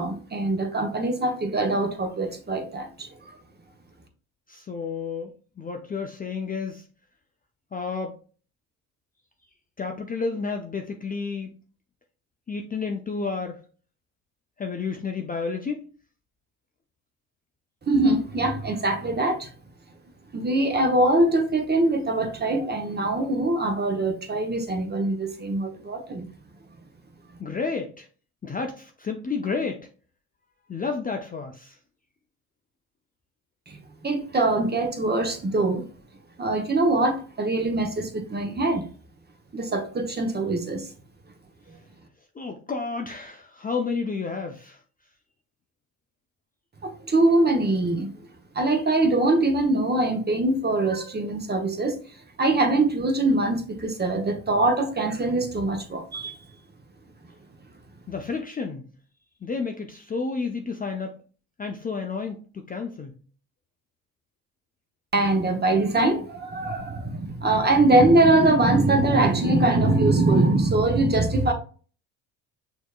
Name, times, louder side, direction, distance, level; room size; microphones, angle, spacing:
voice 1, 0.0-3.1 17.9-19.5 20.3-26.3 33.7-35.8 36.4-38.8 39.5-40.9 46.8-48.1 48.5-52.0 52.4-56.4 65.1-71.5, right 2 dB, 25° right, 1.0 m, -23 dB
voice 2, 4.5-6.8 7.7-8.2 9.8-11.5 12.5-13.6 14.6-15.9 27.4-28.1 28.4-29.9 30.7-31.8 42.4-44.8 58.1-58.9 59.4-61.2 61.6-63.1, left 4 dB, 20° left, 0.5 m, -31 dB
6.2 x 3.0 x 2.3 m
supercardioid pair, 70°, 41 cm